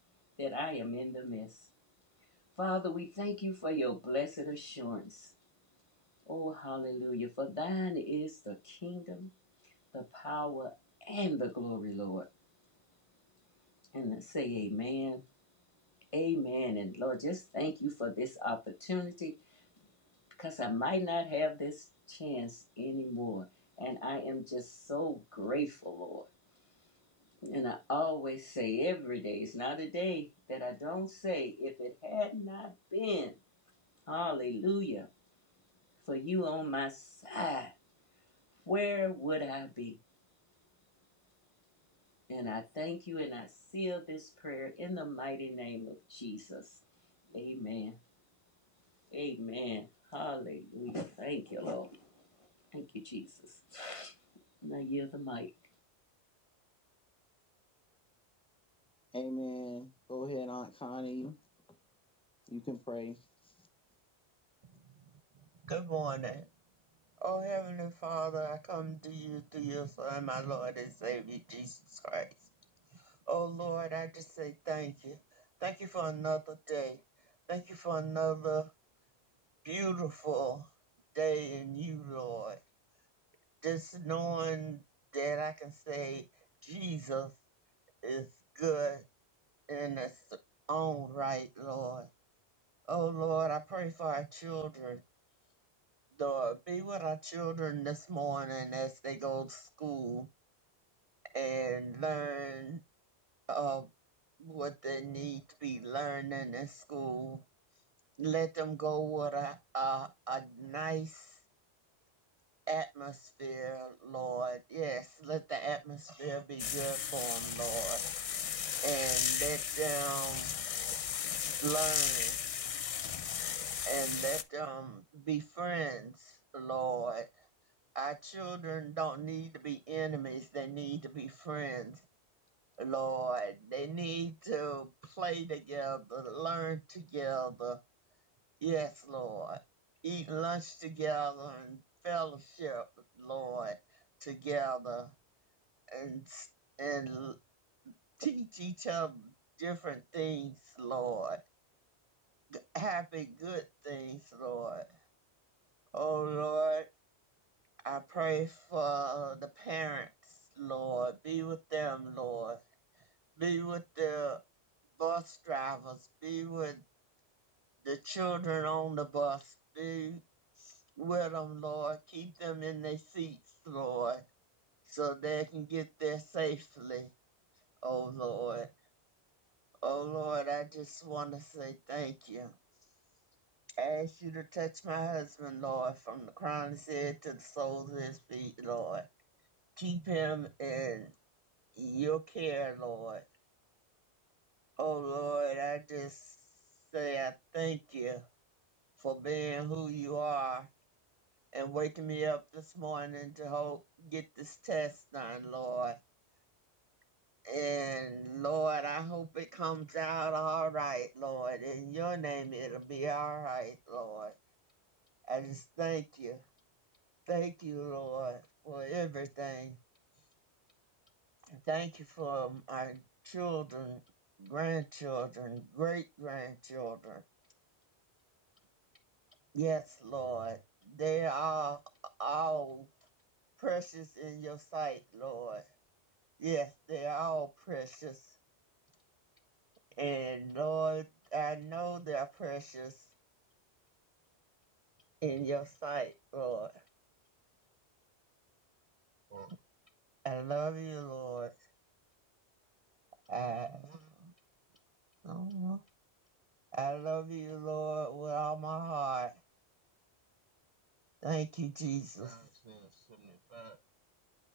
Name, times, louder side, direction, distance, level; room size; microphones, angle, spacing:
voice 1, 0.4-1.6 2.6-5.3 6.3-9.3 9.9-10.7 11.0-12.3 13.9-15.2 16.1-19.3 20.4-23.5 23.8-26.2 27.4-33.3 34.1-35.1 36.1-37.7 38.7-40.0 42.3-46.6 47.3-48.0 49.1-49.9 50.1-52.1 52.7-53.3 53.7-54.1 54.6-55.5, left 1 dB, 30° left, 1.1 m, -36 dB
voice 2, 59.1-61.4 62.5-63.2, left 1 dB, 5° left, 0.7 m, -40 dB
voice 3, 65.6-66.5 67.2-72.3 72.9-75.2 75.6-77.0 77.5-78.7 79.6-80.7 81.1-82.6 83.6-84.8 85.1-86.2 86.6-87.3 88.0-88.3 88.6-89.0 89.7-90.4 90.7-92.1 92.9-95.0 96.2-100.3 101.3-102.8 103.5-103.9 104.4-107.4 108.2-111.4 112.7-118.0 118.8-120.5 121.6-122.4 123.8-127.5 127.9-132.0 132.8-137.8 138.6-139.6 140.0-142.9 143.2-143.8 144.2-145.1 145.9-146.5 146.8-147.4 148.2-149.3 149.6-151.4 152.5-154.8 155.9-156.9 157.8-162.6 163.4-164.4 165.0-166.8 167.8-170.2 170.6-173.4 173.6-174.2 174.9-177.1 177.8-178.7 179.8-182.5 183.8-189.1 189.8-191.1 191.8-193.2 194.8-196.3 196.9-198.3 199.0-200.7 201.5-206.0 207.4-214.3 215.3-216.4 217.3-219.8 221.5-224.0 224.4-227.2 229.5-230.6 230.9-231.8 232.2-232.9 233.6-235.6 236.4-238.3 240.0-241.1 241.3-243.0 245.2-246.8 249.3-249.6 250.2-251.5 253.3-254.3 255.2-255.8 256.7-259.3 261.2-263.8, right 5 dB, 45° right, 0.4 m, -37 dB
sound 1, 116.6-124.4, left 8 dB, 60° left, 0.3 m, -35 dB
10.0 x 5.5 x 2.4 m
omnidirectional pair, 1.1 m